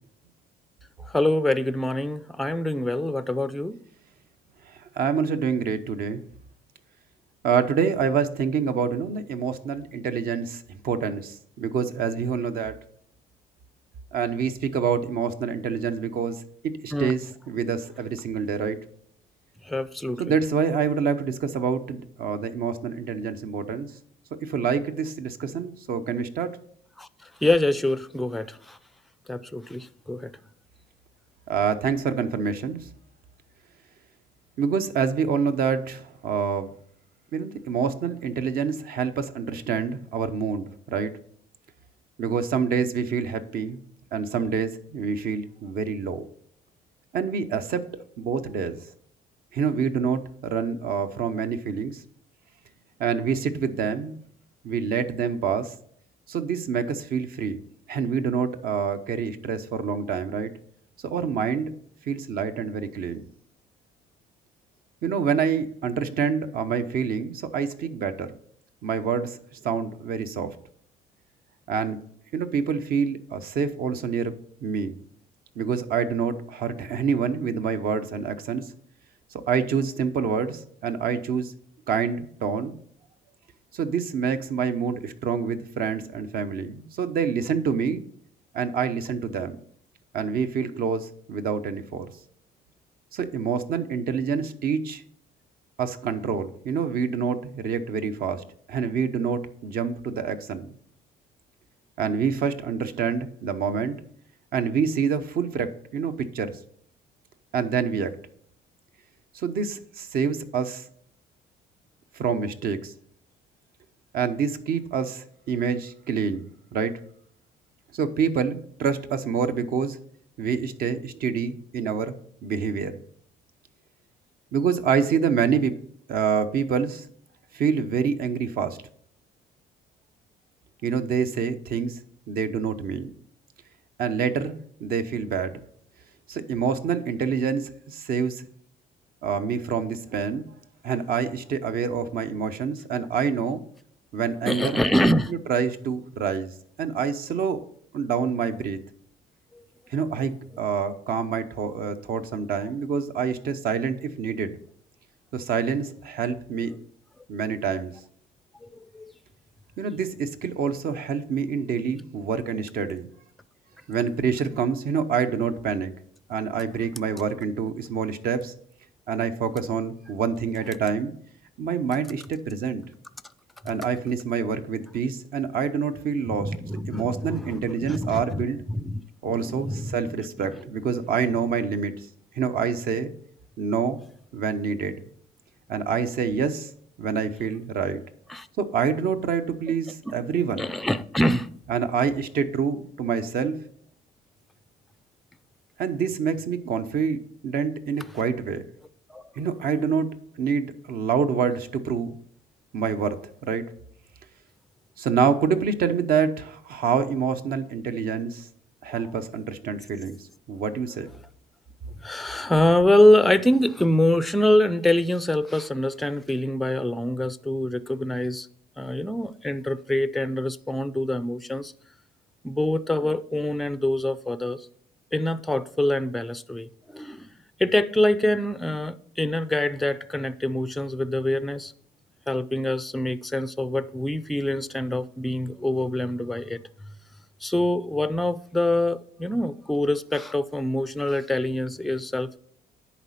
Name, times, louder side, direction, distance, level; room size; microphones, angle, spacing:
voice 1, 1.0-3.8 16.9-17.1 19.6-20.2 27.0-27.1 27.4-28.8 29.3-30.3 144.5-145.3 158.9-159.1 176.4-177.4 177.8-178.4 178.7-179.0 179.5-180.0 180.4-180.5 188.3-188.5 190.1-190.2 190.6-191.5 199.1-199.2 212.0-218.5 218.8-221.7 222.4-224.6 225.1-227.3 227.6-231.7 232.3-236.6 237.4-242.4, left 1 dB, ahead, 0.4 m, -24 dB
voice 2, 4.6-6.2 7.4-12.8 14.1-18.8 20.2-23.9 24.4-26.5 31.5-32.9 34.6-36.7 37.3-41.1 42.2-43.8 44.1-46.2 47.1-47.9 48.2-48.8 49.5-52.0 53.0-54.2 54.6-55.7 56.3-57.6 57.9-60.5 61.1-61.7 62.1-63.3 65.0-68.3 68.8-70.5 71.7-72.1 72.3-74.3 74.6-75.0 75.6-78.7 79.3-81.5 81.9-82.7 83.7-88.0 88.5-89.6 90.1-92.1 93.1-95.0 95.8-100.7 102.0-104.0 104.5-106.6 107.5-108.2 109.3-110.8 112.1-112.9 114.1-116.5 116.7-116.9 117.9-120.0 120.4-122.1 122.4-123.0 124.5-125.8 126.1-127.1 127.5-128.8 130.8-132.0 132.3-133.1 134.0-135.6 136.3-138.4 139.2-140.4 140.8-143.6 144.1-144.8 145.3-147.6 147.9-148.8 149.9-150.3 150.6-154.6 155.3-156.7 157.3-157.9 159.8-163.1 163.9-165.9 166.3-168.5 169.1-171.1 171.6-172.8 173.6-176.5 176.9-178.6 179.2-181.9 182.3-183.1 183.6-184.0 184.3-185.0 185.7-186.7 187.0-188.0 188.6-190.7 191.7-193.6 195.8-198.7 199.4-202.1 202.7-203.6 205.0-208.5 208.8-211.1, right 6 dB, 60° right, 0.9 m, -27 dB
10.5 x 4.2 x 5.7 m
cardioid pair, 110°, 17 cm